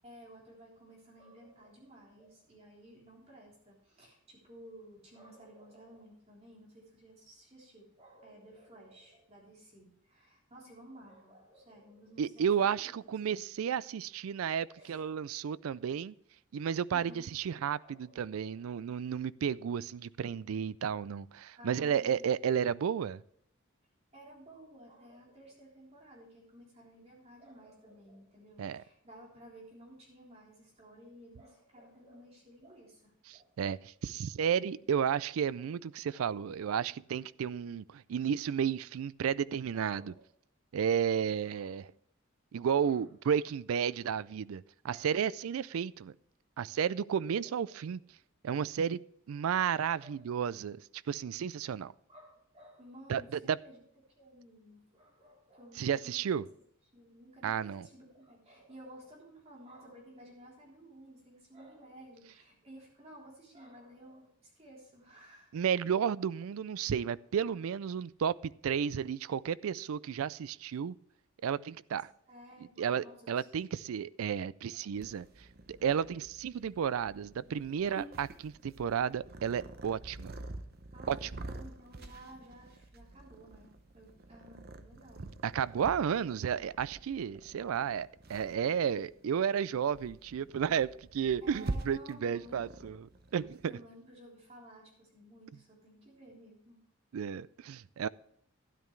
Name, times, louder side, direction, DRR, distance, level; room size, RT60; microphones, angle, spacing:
voice 1, 0.0-12.9 14.4-15.0 16.9-17.3 17.8-18.4 21.6-22.3 24.1-33.6 36.1-36.8 39.7-40.2 41.5-41.8 42.8-43.0 44.9-45.3 47.4-47.7 49.7-50.2 52.1-53.8 54.2-56.4 56.9-65.5 72.3-73.5 73.7-73.9 74.7-75.2 80.9-85.3 91.4-92.7 93.7-96.8, right 1 dB, 30° right, -3 dB, 3.5 m, -55 dB
voice 2, 12.2-16.2 16.5-23.2 28.6-28.8 33.3-40.1 40.7-41.9 42.5-46.1 46.6-48.0 48.4-49.0 49.3-50.8 51.1-51.9 53.1-53.6 55.8-56.5 57.4-57.9 65.5-71.0 71.4-72.1 72.8-75.3 75.7-80.3 81.1-81.3 85.4-93.1 93.3-93.8 97.1-98.1, right 8 dB, 85° right, 20 dB, 0.4 m, -32 dB
Purr, 74.9-93.6, right 2 dB, 45° right, 0.7 m, -46 dB
12.5 x 10.5 x 3.2 m, 0.69 s
head